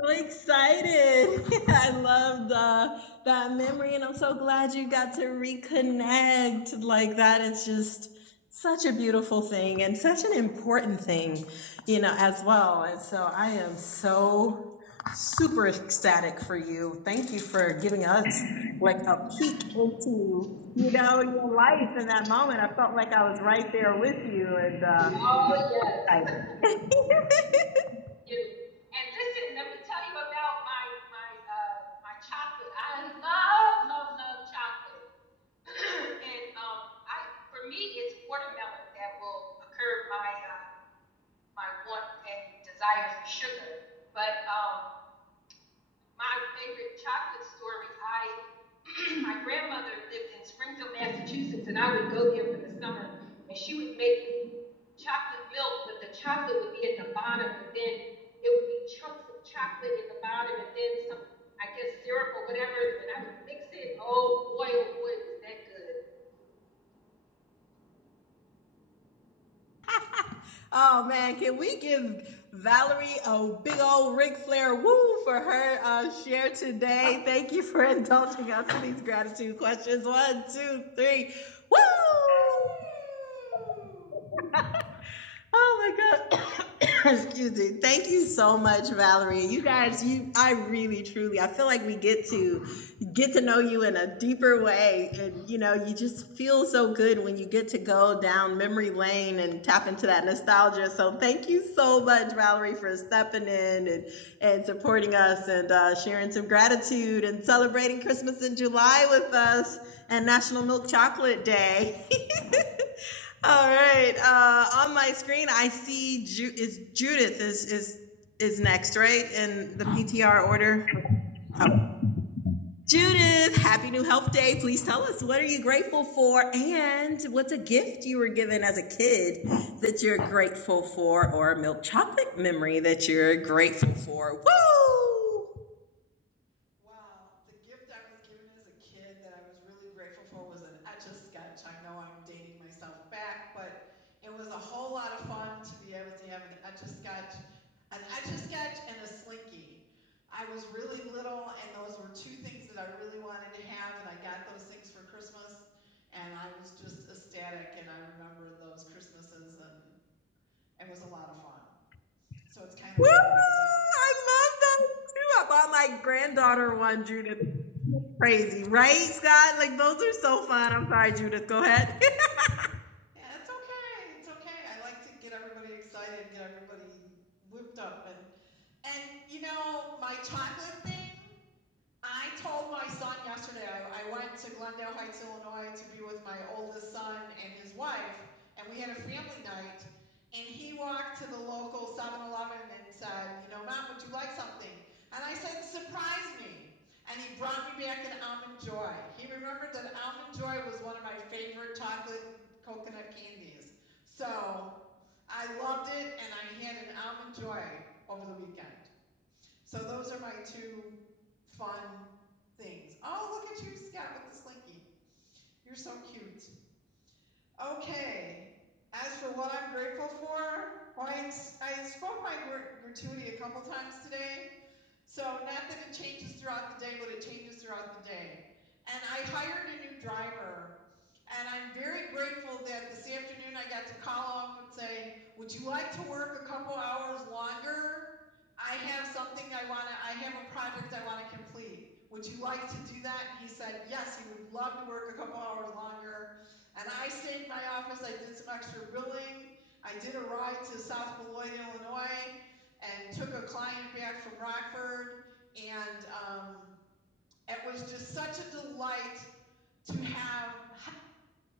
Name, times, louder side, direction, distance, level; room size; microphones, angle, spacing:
voice 1, 0.0-8.0 8.6-14.7 15.0-25.2 25.8-28.0 69.9-70.3 70.7-72.2 72.5-82.7 83.7-83.8 84.1-96.1 96.4-109.7 110.1-117.9 118.4-121.2 121.5-122.2 122.4-122.6 122.9-135.5 163.0-167.5 167.8-172.7, left 6 dB, 90° left, 0.4 m, -24 dB
voice 2, 25.0-26.3 28.3-28.5 28.9-35.0 35.7-37.3 37.5-39.4 39.7-40.7 41.6-43.8 44.1-44.8 46.2-48.4 48.8-54.5 55.0-58.0 58.4-59.1 59.4-61.2 61.6-65.9, equal, 5° right, 2.3 m, -32 dB
voice 3, 82.1-84.2 136.8-137.3 137.6-147.6 147.9-149.8 150.3-160.0 160.8-161.7 162.5-163.3 163.6-163.7 173.1-177.2 177.4-181.3 182.0-189.7 190.3-204.7 205.3-208.7 209.4-211.0 211.5-212.1 212.6-214.8 215.2-216.5 217.6-218.5 218.9-220.7 221.0-228.4 228.8-230.7 231.3-238.0 238.6-241.8 242.1-256.7 257.5-259.3 259.8-260.9, equal, 25° right, 2.8 m, -42 dB
9.1 x 7.9 x 6.5 m
head